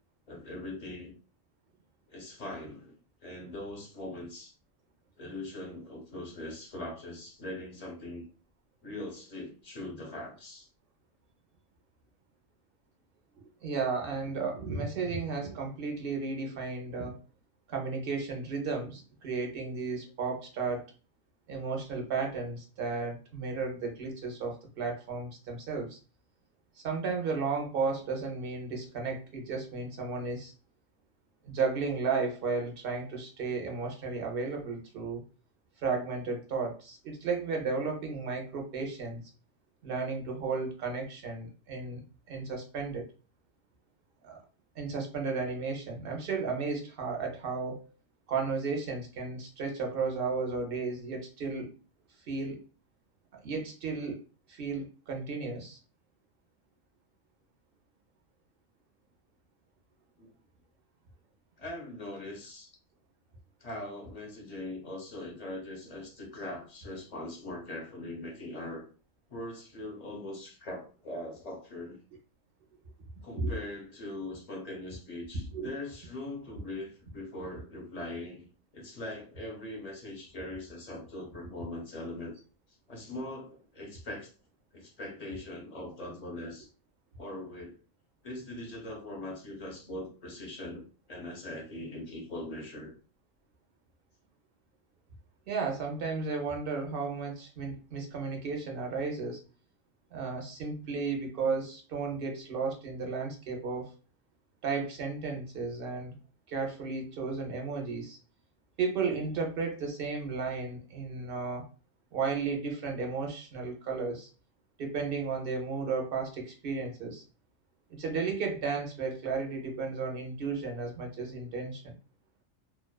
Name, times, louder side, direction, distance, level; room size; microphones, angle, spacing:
voice 1, 0.3-1.1 2.1-4.5 5.2-8.3 8.8-10.7 60.2-60.3 61.6-62.7 63.6-68.9 69.3-72.0 73.2-78.4 78.7-82.4 82.9-84.3 84.7-86.7 87.2-87.8 88.2-90.8 91.1-92.9, left 1 dB, 40° left, 0.6 m, -41 dB
voice 2, 13.4-17.2 17.7-20.8 21.5-26.0 26.8-30.5 31.4-35.2 35.8-39.2 39.8-42.0 42.3-43.1 44.2-44.4 44.8-47.9 48.3-51.7 52.3-52.6 53.4-54.2 54.5-55.8 73.4-73.5 75.5-75.7 95.5-99.4 100.1-103.9 104.6-106.1 106.5-108.2 108.8-111.7 112.1-114.3 114.8-117.2 117.9-121.9, right 4 dB, 55° right, 0.8 m, -34 dB
2.4 x 2.2 x 2.2 m
omnidirectional pair, 1.3 m